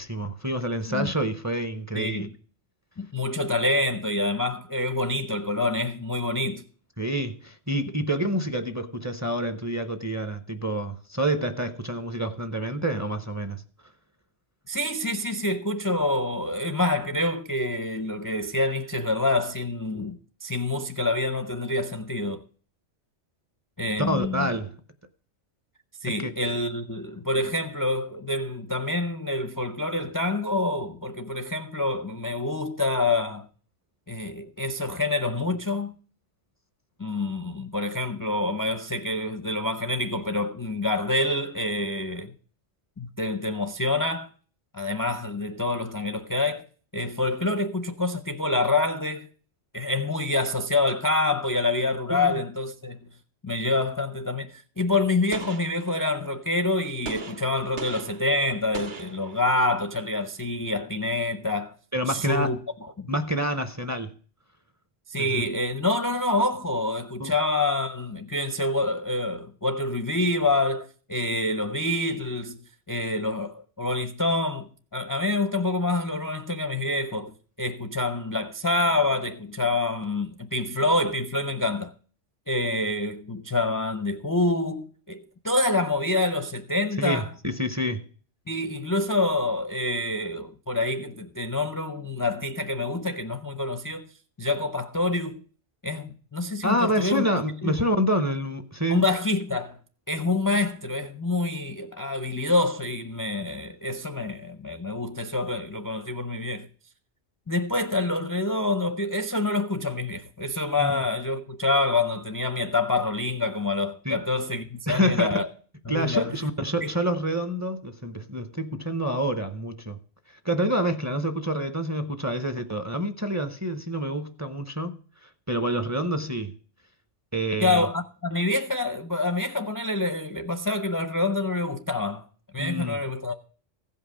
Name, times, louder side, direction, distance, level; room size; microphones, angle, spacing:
voice 1, 0.0-2.3 7.0-13.6 24.0-24.8 26.2-26.3 52.1-52.4 61.9-62.5 63.1-64.1 65.2-65.4 67.2-67.3 87.0-88.0 96.6-99.0 110.8-110.9 114.0-114.2 114.9-115.4 115.9-120.0 120.4-125.0 125.5-126.5 127.3-127.9 132.6-133.0, equal, 20° right, 0.6 m, -27 dB
voice 2, 1.9-2.3 3.0-6.6 14.7-22.4 23.8-24.5 26.0-33.5 34.1-35.9 37.0-42.3 43.0-44.3 44.7-46.7 46.9-49.3 49.7-53.0 53.4-61.7 62.1-62.6 63.0-63.1 65.1-72.6 72.9-81.9 82.5-87.3 88.5-94.1 94.4-95.4 95.8-97.3 97.6-97.8 98.9-99.8 100.1-106.7 107.5-115.5 115.9-116.3 116.8-116.9 127.6-132.2 132.5-133.3, left 2 dB, 25° left, 0.4 m, -27 dB
Gunshot gunfire, 55.3-56.4 57.0-59.8, right 4 dB, 45° right, 1.0 m, -40 dB
15.5 x 5.5 x 6.3 m
omnidirectional pair, 1.2 m